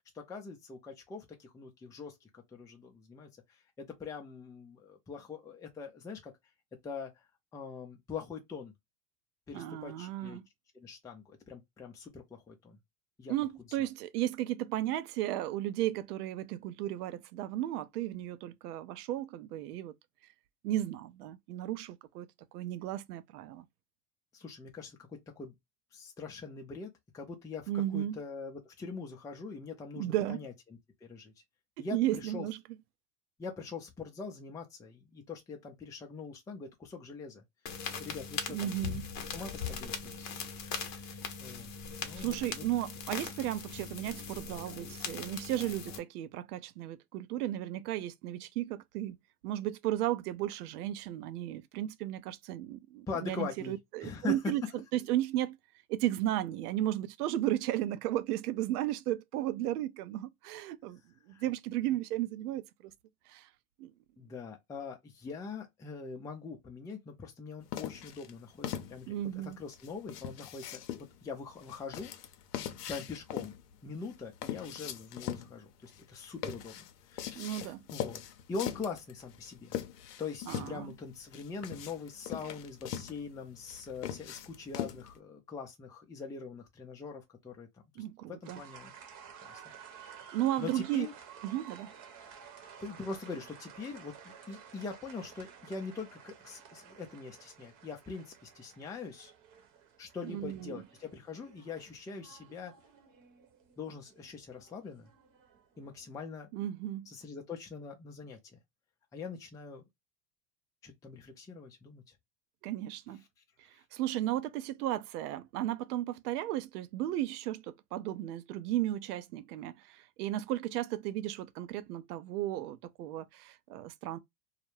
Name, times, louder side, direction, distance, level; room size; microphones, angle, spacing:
voice 1, 0.1-2.1 2.5-3.3 3.8-6.3 6.8-7.1 7.5-8.7 9.5-10.4 10.8-12.8 13.2-13.3 13.8-13.9 24.3-25.5 25.9-31.3 31.8-32.5 33.4-37.4 38.0-38.8 39.3-41.7 42.0-42.6 53.1-53.8 54.0-54.4 61.3-61.4 64.2-70.8 71.2-72.1 72.9-73.5 73.8-78.2 78.5-79.8 80.2-87.7 88.3-88.9 89.4-89.6 90.0-90.2 90.6-91.1 92.8-99.3 100.0-102.7 103.8-105.1 105.8-106.5 107.1-108.4 109.1-109.8 110.8-112.0, left 5 dB, 10° left, 0.4 m, -43 dB
voice 2, 9.5-10.5 13.3-19.9 20.6-22.3 22.5-23.7 27.7-28.2 30.0-30.4 31.9-32.6 38.5-39.0 42.2-49.2 49.4-54.6 54.9-55.6 55.9-61.0 61.3-62.6 63.3-63.5 63.8-63.9 69.1-69.6 77.4-77.8 80.5-80.9 88.0-88.6 90.3-91.1 91.4-91.9 100.2-100.8 106.5-107.1 112.6-113.2 113.9-117.6 117.9-124.2, right 13 dB, 70° right, 0.6 m, -34 dB
sound 1, 37.7-46.0, left 6 dB, 35° left, 0.8 m, -40 dB
sound 2, 67.7-85.2, left 10 dB, 75° left, 0.6 m, -41 dB
sound 3, 88.4-106.1, right 7 dB, 40° right, 0.9 m, -54 dB
2.3 x 2.1 x 3.0 m
hypercardioid pair, 95°, 48 cm